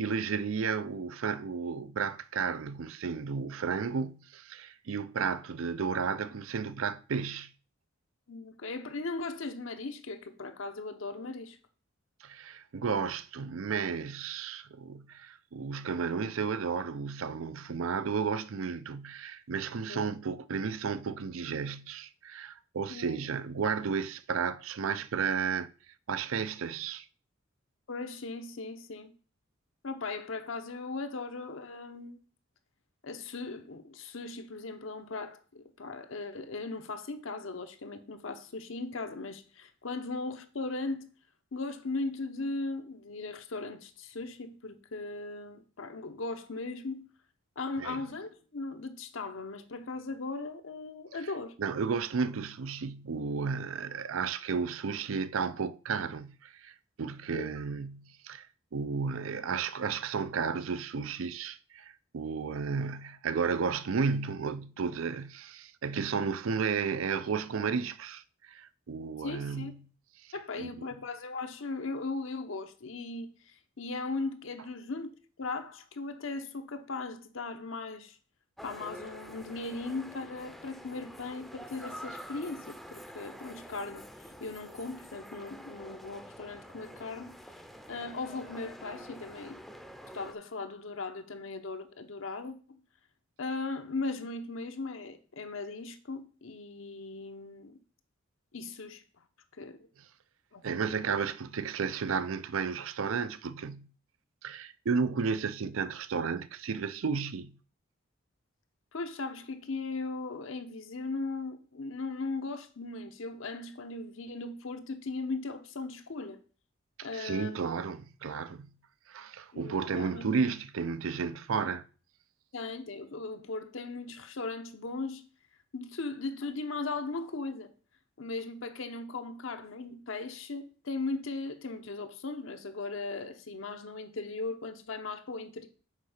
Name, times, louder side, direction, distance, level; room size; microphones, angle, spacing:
voice 1, 0.0-7.5 12.2-25.7 26.1-27.1 47.8-48.0 51.6-58.5 58.7-69.8 70.2-70.9 100.6-103.9 104.4-107.6 117.0-118.7 119.1-121.8, right 5 dB, 85° right, 0.5 m, -33 dB
voice 2, 8.3-11.6 19.9-20.0 22.9-23.2 27.9-29.1 29.8-32.2 33.0-41.1 41.5-47.1 47.6-51.5 57.3-57.5 69.2-69.7 70.3-75.1 75.4-78.2 78.6-84.1 84.4-87.4 87.9-89.6 90.1-92.8 93.4-97.8 98.5-99.0 99.5-99.9 100.5-101.2 108.9-116.4 117.0-117.8 119.5-120.3 122.5-125.2 125.7-127.7 128.2-135.7, left 3 dB, 75° left, 0.8 m, -38 dB
sound 1, 78.6-90.3, equal, ahead, 0.5 m, -47 dB
6.7 x 4.7 x 4.9 m
head